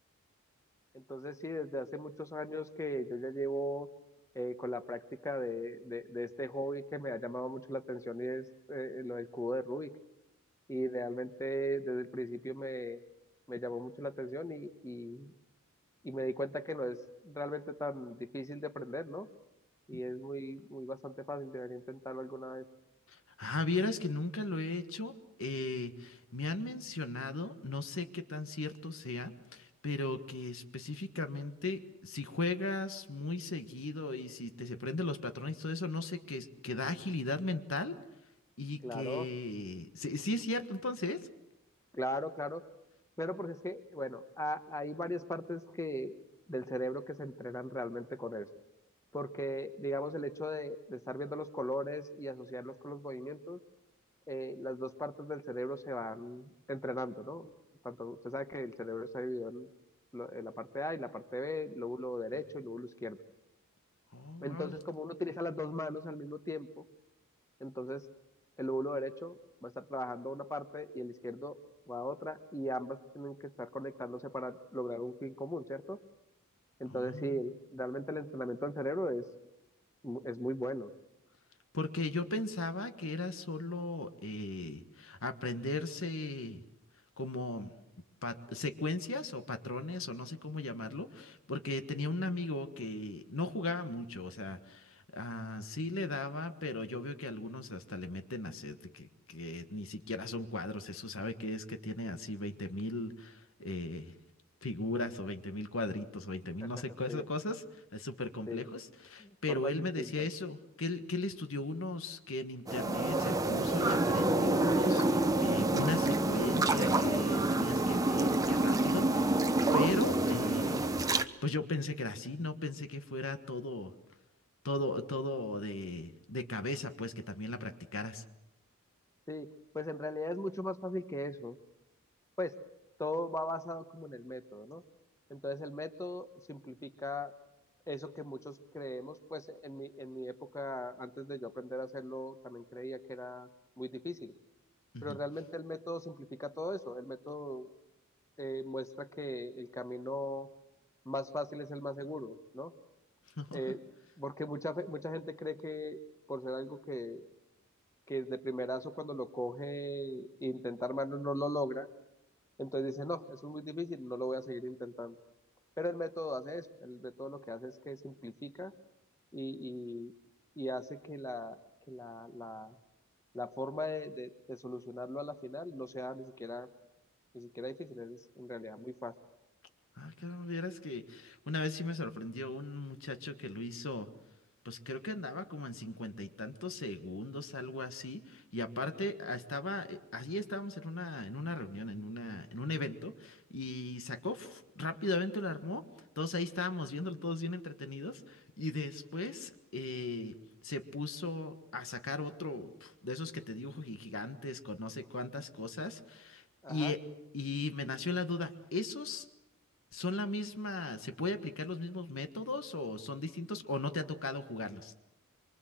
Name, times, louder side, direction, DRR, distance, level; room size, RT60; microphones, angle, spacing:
voice 1, 0.9-3.9 4.3-9.9 10.7-13.0 13.5-15.3 16.0-19.3 19.9-22.6 38.8-39.3 41.9-42.6 43.2-46.2 46.5-48.5 49.1-53.6 54.3-57.5 57.8-59.7 60.1-63.2 64.4-66.8 67.6-68.0 68.6-69.4 69.6-71.6 71.9-76.0 76.8-79.2 80.0-80.9 107.1-107.3 108.5-108.7 109.2-110.1 129.3-129.5 129.7-131.6 132.4-132.5 133.0-134.8 135.3-137.3 137.9-143.5 143.8-144.3 145.0-147.7 148.4-150.5 151.1-152.7 153.5-153.8 154.2-156.0 156.3-157.3 158.1-161.9 162.6-165.1 165.8-168.7 169.3-170.1 170.6-171.6 171.9-172.7 173.3-176.7 177.3-179.1 206.6-206.9, equal, 15° left, 10 dB, 1.1 m, -38 dB
voice 2, 23.1-25.1 25.4-37.9 38.6-41.3 64.1-64.7 76.9-77.4 81.7-86.6 87.2-87.7 88.2-104.1 104.6-119.4 119.7-120.9 121.4-123.9 124.6-128.2 144.9-145.2 153.4-153.8 180.0-184.1 184.6-195.8 196.2-200.3 200.6-207.0 207.3-209.2 209.9-214.9, left 2 dB, 65° left, 10 dB, 1.5 m, -37 dB
sound 1, 112.7-121.2, right 2 dB, 15° right, 0.9 m, -28 dB
25.5 x 24.0 x 7.8 m, 0.89 s
head